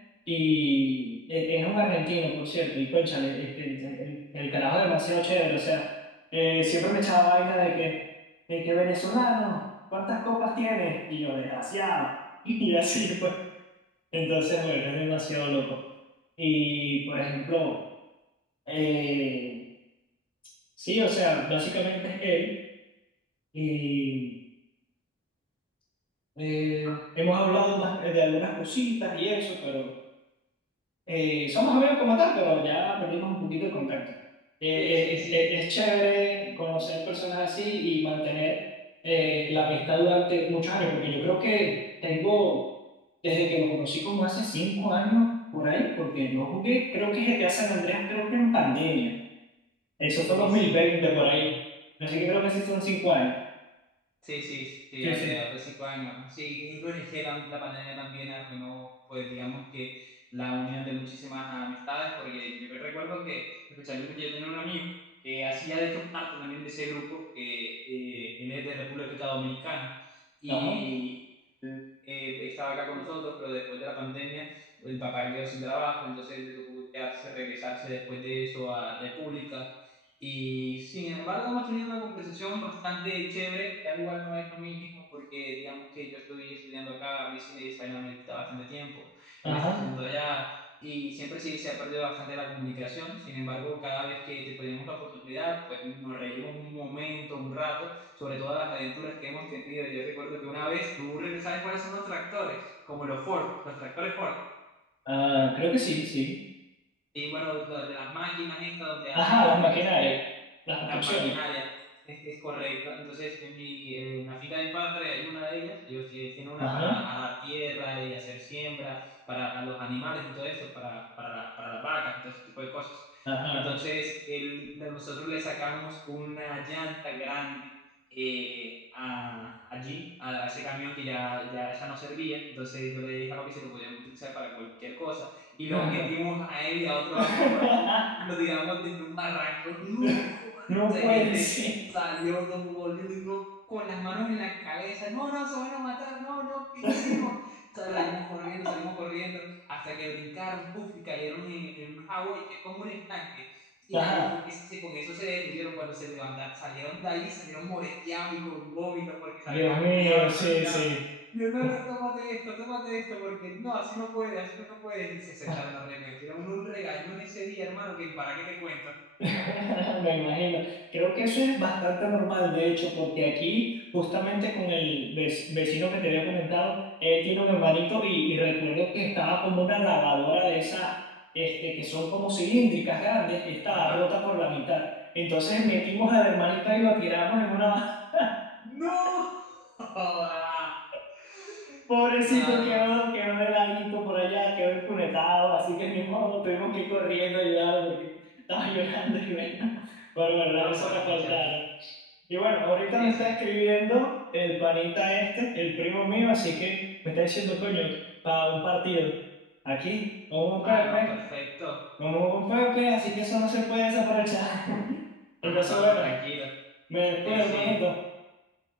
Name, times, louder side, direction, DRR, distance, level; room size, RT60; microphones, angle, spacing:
voice 1, 0.3-5.9 6.3-8.0 8.5-9.6 9.9-12.1 12.4-13.4 14.1-15.8 16.4-17.8 18.7-19.6 20.8-22.5 23.5-24.3 26.4-29.9 31.1-34.0 34.6-38.6 39.0-42.6 43.2-49.1 50.0-51.6 52.0-53.3 55.0-55.4 70.5-70.8 89.4-89.8 105.1-106.4 109.1-110.1 110.7-111.3 116.6-117.0 123.3-123.7 135.7-136.1 137.1-138.1 140.0-140.2 140.7-141.7 146.8-147.3 147.9-148.0 153.9-154.3 159.5-161.0 161.6-161.7 165.5-165.6 169.2-181.0 181.3-184.9 185.1-188.4 191.5-191.6 191.9-198.1 198.5-202.0 202.3-207.9 208.2-209.2 209.6-211.2 212.0-215.0 215.4-216.1 216.9-217.9, equal, 25° left, -5 dB, 0.7 m, -26 dB
voice 2, 34.7-35.5 50.2-50.5 54.2-63.4 63.7-64.9 65.2-69.9 70.4-71.1 71.6-71.8 72.1-79.7 80.2-90.5 90.8-104.4 107.1-110.2 110.9-111.6 112.1-127.7 128.1-137.9 138.2-141.5 141.9-143.4 143.7-147.4 147.7-153.4 153.9-160.8 161.3-169.0 183.7-184.0 188.6-190.7 191.1-191.9 192.3-192.9 200.6-201.4 202.9-203.3 210.6-211.8 215.4-216.5 217.2-217.8, equal, 5° left, -9 dB, 0.3 m, -35 dB
3.8 x 2.4 x 2.7 m, 0.99 s
head